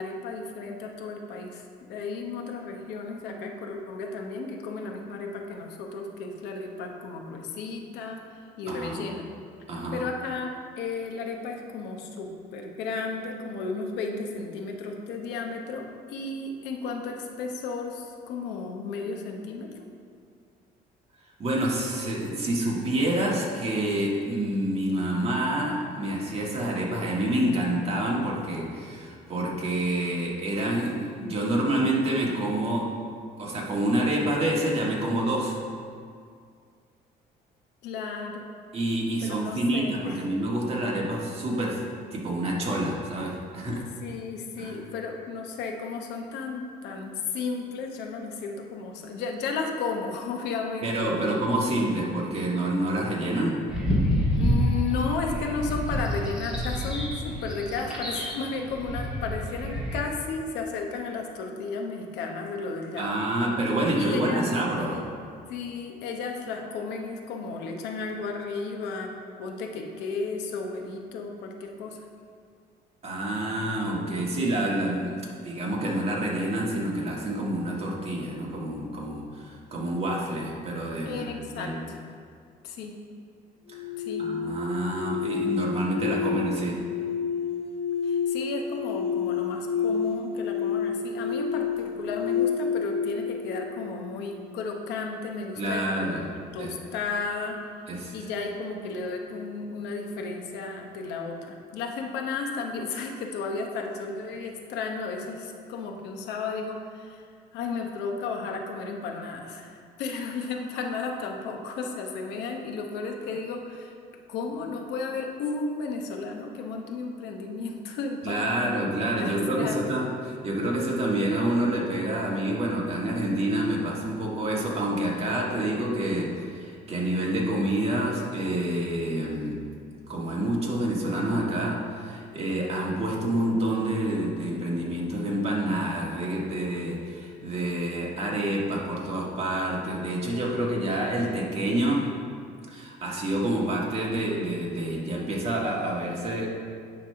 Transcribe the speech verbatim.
arepa diferente a todo el país. De ahí en otras regiones, acá en Colombia también, que comen la misma arepa que nosotros, que es la arepa como gruesita y rellena. Ajá. Pero acá eh, la arepa es como súper grande, como de unos veinte centímetros de diámetro, y en cuanto a espesor, como medio centímetro. Bueno, si, si supieras que mi mamá me hacía esas arepas, a mí me encantaban porque, porque eran, yo normalmente me como, o sea, con una arepa de esas ya me como dos. Claro. Y, y son no finitas, sé. Porque a mí me gusta la arepa súper, tipo una chola, ¿sabes? Sí, sí, pero no sé, como son tan, tan simples, yo no me siento como, ya, ya las como, obviamente. Pero, pero como simples, porque no, no las rellenan. No, es que no son para rellenar, ya son súper delgadas, parecen como una, parecieran casi, se acercan a las tortillas mexicanas de lo delgado. Ah, pero bueno, yo igual las abro. Sí, ellas las comen, es como le echan algo arriba, o te que queso, huevito, cualquier cosa. Ah, ok, sí, la, la- digamos que no la rellenan, sino que la hacen como una tortilla, ¿no? Como, como, como un waffle, pero de... Exacto, sí, sí. Ah, y normalmente la comen así. Sí, es como, como lo más común que la coman así. A mí en particular me gusta, pero tiene que quedar como muy crocante, me gusta como Claro, es, tostada, y es, ya ahí como que le doy un- una diferencia de la otra. Las empanadas también, sabes que todavía hasta el sol de hoy extraño, a veces como que un sábado digo, ay, me provoca bajar a comer empanadas, pero la empanada tampoco se asemejan, y lo peor es que digo, ¿cómo no puede haber un venezolano que monte un emprendimiento de empanadas? claro, claro, yo creo que eso, Demasiado. ta- yo creo que eso también a uno le pega, a mí, bueno, acá en Argentina me pasa un poco eso, aunque acá te digo que, que a nivel de comidas, eh, como hay muchos venezolanos acá, eh, han puesto un montón de, de emprendimientos de empanadas, de, de, de arepas por todas partes. De hecho, yo creo que ya el tequeño ha sido como parte de, de- de- ya empieza a, a verse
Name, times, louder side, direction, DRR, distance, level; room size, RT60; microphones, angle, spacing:
voice 1, 0.0-9.2 9.9-19.9 37.8-38.5 39.2-40.2 44.0-51.3 52.3-52.4 54.4-63.1 63.9-64.4 64.9-65.0 65.5-72.0 81.0-82.0 82.6-82.9 84.0-84.2 88.0-96.1 96.5-97.6 98.1-107.3 107.5-113.9 114.3-118.7 119.2-119.8, left 4 dB, 90° left, 2 dB, 0.9 m, -34 dB
voice 2, 8.7-9.1 9.7-10.1 21.4-32.9 33.4-35.6 38.7-41.8 42.1-43.9 44.6-44.8 50.8-53.6 63.0-65.0 73.0-81.8 83.7-83.8 84.2-86.8 95.6-96.3 96.6-96.7 97.9-98.1 118.2-129.6 130.1-142.1 142.7-146.5, right 1 dB, 35° right, -3 dB, 1.7 m, -28 dB
sound 1, 53.7-60.0, equal, 5° right, 1.9 m, -28 dB
sound 2, 83.7-94.7, left 6 dB, 35° left, 0.6 m, -29 dB
10.0 x 3.4 x 5.6 m, 2.2 s
cardioid pair, 110°, 17 cm